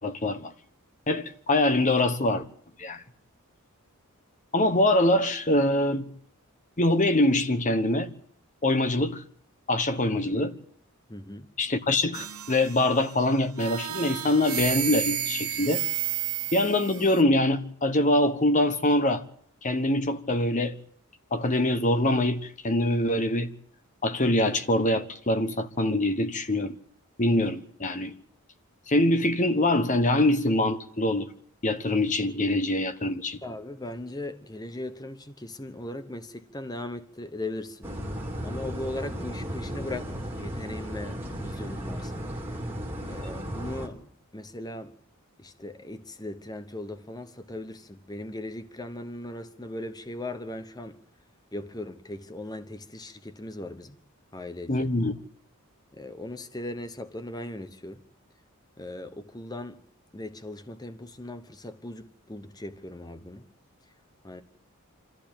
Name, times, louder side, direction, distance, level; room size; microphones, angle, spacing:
voice 1, 0.0-0.5 1.1-2.4 2.8-3.0 4.5-6.1 6.8-8.1 8.6-9.2 9.7-10.5 11.6-15.8 16.5-19.2 19.6-20.8 21.3-23.5 24.0-26.8 27.2-28.1 28.9-31.3 31.6-33.4 54.7-55.1, left 1 dB, 35° left, 1.3 m, -24 dB
voice 2, 11.1-11.5 33.4-42.3 43.0-44.0 44.3-44.9 45.4-51.0 51.5-54.0 54.3-54.9 55.9-58.0 58.8-59.8 60.1-63.5 64.2-64.4, left 1 dB, 15° left, 1.0 m, -38 dB
sound 1, 12.1-13.1 13.6-17.2, right 11 dB, 80° right, 1.7 m, -32 dB
sound 2, 37.8-43.9, equal, 10° right, 3.5 m, -35 dB
25.5 x 14.0 x 8.8 m
head